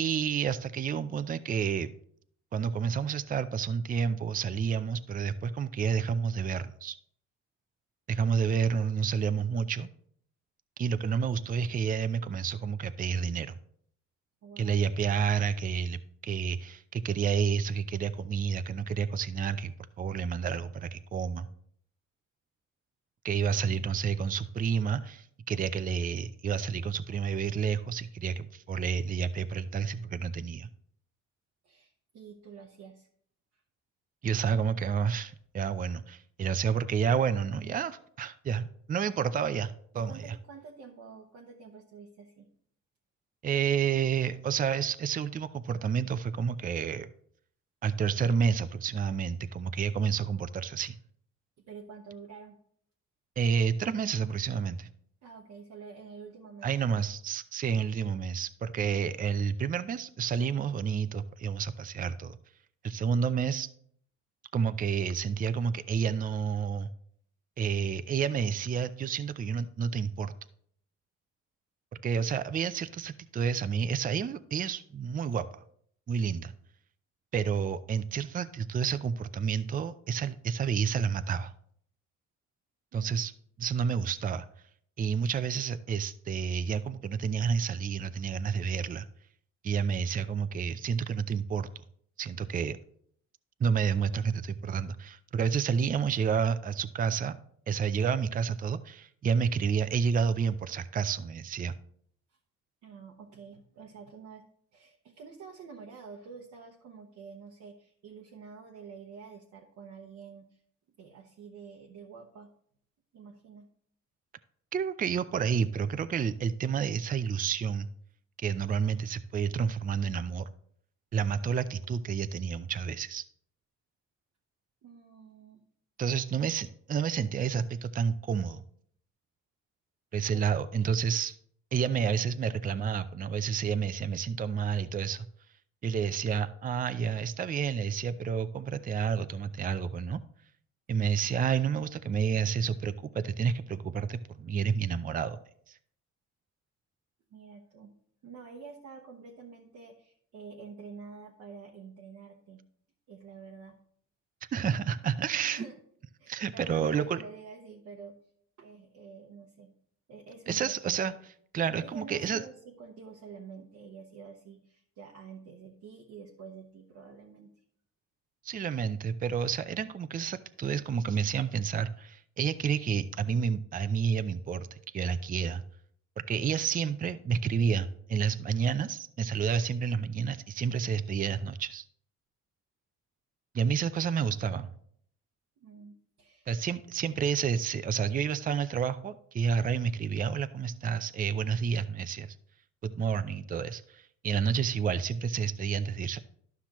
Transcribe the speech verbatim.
Y hasta que llegó un punto en que cuando comenzamos a estar, pasó un tiempo, salíamos, pero después como que ya dejamos de vernos. Dejamos de vernos, no salíamos mucho. Y lo que no me gustó es que ella me comenzó como que a pedir dinero. Que la yapeara, que, le- que, que quería eso, que quería comida, que no quería cocinar, que por favor le mandara algo para que coma. Que iba a salir, no sé, con su prima y quería que le iba a salir con su prima y iba a ir lejos y quería que por favor le, le yapee para el taxi porque no tenía. Y tú lo hacías. Yo estaba como que, "Ah, ya bueno, y lo hacía porque ya bueno, no, ya, ya, no me importaba ya, ¿Y toma cuánto, ya. cuánto tiempo, cuánto tiempo estuviste así? Eh, o sea, es- ese último comportamiento fue como que al tercer mes aproximadamente, como que ya comenzó a comportarse así. ¿Y pero ¿y cuánto duraron? Eh, tres meses aproximadamente. Ah, ok, solo en el último mes. Ahí nomás, sí, en el último mes, porque el primer mes salimos bonitos, íbamos a pasear todo. El segundo mes, como que sentía como que ella no, eh, ella me decía, yo siento que yo no, no te importo, porque, o sea, había ciertas actitudes a mí, esa, ella, ella es muy guapa, muy linda, pero en ciertas actitudes, ese comportamiento, esa, esa belleza la mataba. Entonces, eso no me gustaba. Y muchas veces, este, ya como que no tenía ganas de salir, no tenía ganas de verla. Y ella me decía como que siento que no te importo, siento que no me demuestras que te estoy importando. Porque a veces salíamos, llegaba a su casa, o sea, llegaba a mi casa todo, y ella me escribía, he llegado bien por si acaso, me decía. Ah, ok, o sea, tú no, es que no estabas enamorado, tú estabas como que, no sé, ilusionado de la idea de estar con alguien de, así de, de guapa, imagino. Creo que iba por ahí, pero creo que el, el tema de esa ilusión que normalmente se puede ir transformando en amor, la mató la actitud que ella tenía muchas veces. Mm, Entonces no me, se- no me sentía ese aspecto tan cómodo por ese lado. Entonces ella me, a veces me reclamaba, ¿no? A veces ella me decía, me siento mal y todo eso. Yo le decía, ah, ya, está bien, le decía, pero cómprate algo, tómate algo, pues, ¿no? Y me decía, ay, no me gusta que me digas eso, preocúpate, tienes que preocuparte por mí, eres mi enamorado, me dice. mira tú. No, ella estaba completamente eh, entrenada para entrenarte, es la verdad. Pero lo, Perdóname que lo cur- diga así, pero eh, eh, no sé, e- es esas, o fuerte. sea, claro, es Ella como no que ha esas, sido así contigo solamente, ella ha sido así ya antes de ti y después de ti probablemente. posiblemente, pero, o sea, eran como que esas actitudes como que me hacían pensar, ella quiere que a mí, me, a mí ella me importe, que yo la quiera, porque ella siempre me escribía en las mañanas, me saludaba siempre en las mañanas y siempre se despedía en las noches. Y a mí esas cosas me gustaban. Mm, Sea, siempre, siempre ese, ese- o sea, yo iba a estar en el trabajo y ella agarraba y me escribía, hola, ¿cómo estás? Eh, buenos días, me decías, good morning y todo eso. Y en las noches igual, siempre se despedía antes de irse.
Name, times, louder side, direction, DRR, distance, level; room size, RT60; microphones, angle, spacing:
voice 1, 0.0-1.9 2.5-7.0 8.1-9.9 10.8-13.6 14.6-21.5 23.2-30.7 34.2-40.4 43.4-47.1 47.8-51.0 53.4-54.9 56.6-62.4 62.8-63.7 64.5-66.9 67.6-70.3 72.0-75.6 76.1-76.5 77.3-81.5 82.9-83.3 83.6-84.5 85.0-89.1 89.6-91.7 92.2-92.8 93.6-97.3 97.7-101.7 114.7-117.9 118.4-120.4 121.1-123.2 126.0-128.6 130.1-131.4 131.7-135.3 135.8-140.2 140.9-145.4 145.7-145.8 154.5-155.6 156.3-157.2 160.5-161.1 161.5-162.4 168.4-175.6 176.3-181.8 183.5-184.7 186.5-192.4 192.8-196.2, right 7 dB, 30° right, 13 dB, 0.4 m, -30 dB
voice 2, 14.4-14.8 23.5-23.9 31.6-33.1 33.5-33.6 39.9-42.5 51.6-52.6 55.2-57.0 82.9-83.2 102.3-102.4 102.8-104.5 104.7-110.6 111.0-112.5 113.1-113.7 124.8-125.6 130.3-130.4 147.3-147.9 148.2-152.6 153.1-153.8 155.3-155.8 156.2-158.2 158.6-159.7 160.1-161.2 161.8-167.5 185.6-186.5, right 5 dB, 70° right, 0 dB, 1.0 m, -48 dB
11.5 x 5.8 x 3.0 m, 0.63 s
cardioid pair, 90°, 30 cm